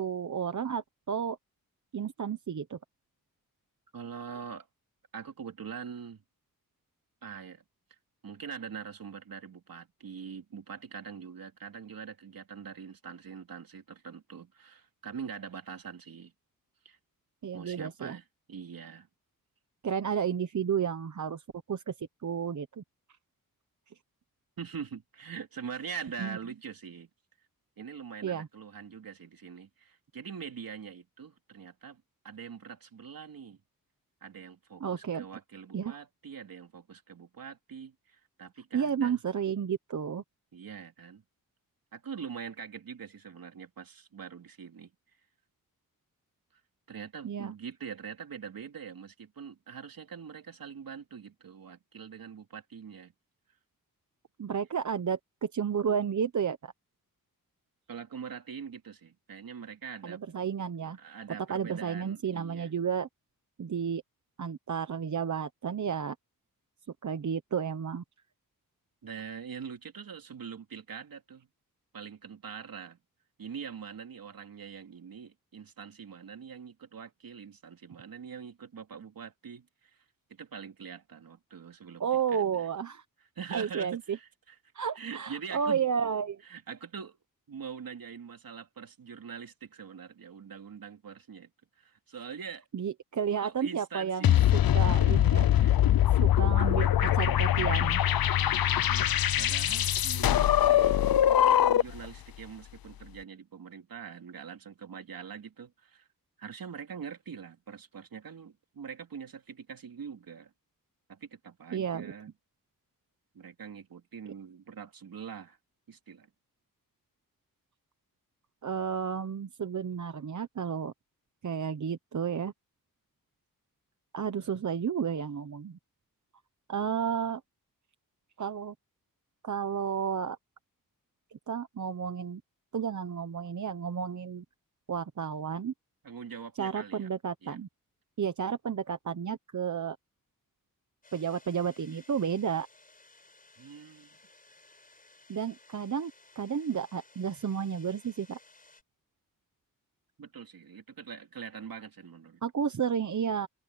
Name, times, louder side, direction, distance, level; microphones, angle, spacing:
voice 1, 0.0-1.4 1.9-2.8 17.4-18.2 19.8-21.4 21.7-22.8 26.2-26.4 28.2-28.5 34.8-35.2 35.7-36.0 38.7-40.2 47.2-47.5 54.4-56.7 60.0-61.0 61.5-63.1 63.6-64.0 64.4-66.1 67.0-68.0 82.0-83.0 83.5-84.2 84.7-86.4 92.7-95.5 96.2-98.0 111.7-112.1 118.6-120.9 121.4-122.5 124.1-125.8 126.7-127.4 128.4-128.7 129.4-130.4 131.5-132.4 132.7-134.4 134.9-135.7 136.6-137.7 138.2-140.0 141.1-142.7 145.3-146.1 146.4-148.4 152.4-153.5, right 7 dB, 55° right, 1.0 m, -32 dB
voice 2, 3.9-4.7 5.1-6.2 7.2-7.6 8.2-16.3 16.8-17.0 17.5-19.1 24.6-27.1 27.8-33.6 34.2-39.2 40.5-41.2 41.9-44.9 46.9-53.1 57.9-60.5 60.8-62.7 69.0-71.5 71.9-73.0 73.4-80.0 80.3-82.7 83.3-84.6 84.9-85.9 86.4-87.2 87.5-91.5 91.8-92.7 93.4-94.5 95.5-95.8 98.9-101.0 101.3-106.1 106.4-110.5 111.1-112.3 113.3-115.6 115.9-116.3 136.0-137.1 137.4-137.6 143.6-144.2 150.2-152.7, right 7 dB, 75° right, 3.2 m, -43 dB
sound 1, 94.2-102.1, left 11 dB, 80° left, 0.7 m, -23 dB
sound 2, 141.0-148.8, left 2 dB, 25° left, 6.1 m, -59 dB
wide cardioid pair, 160°, 35 cm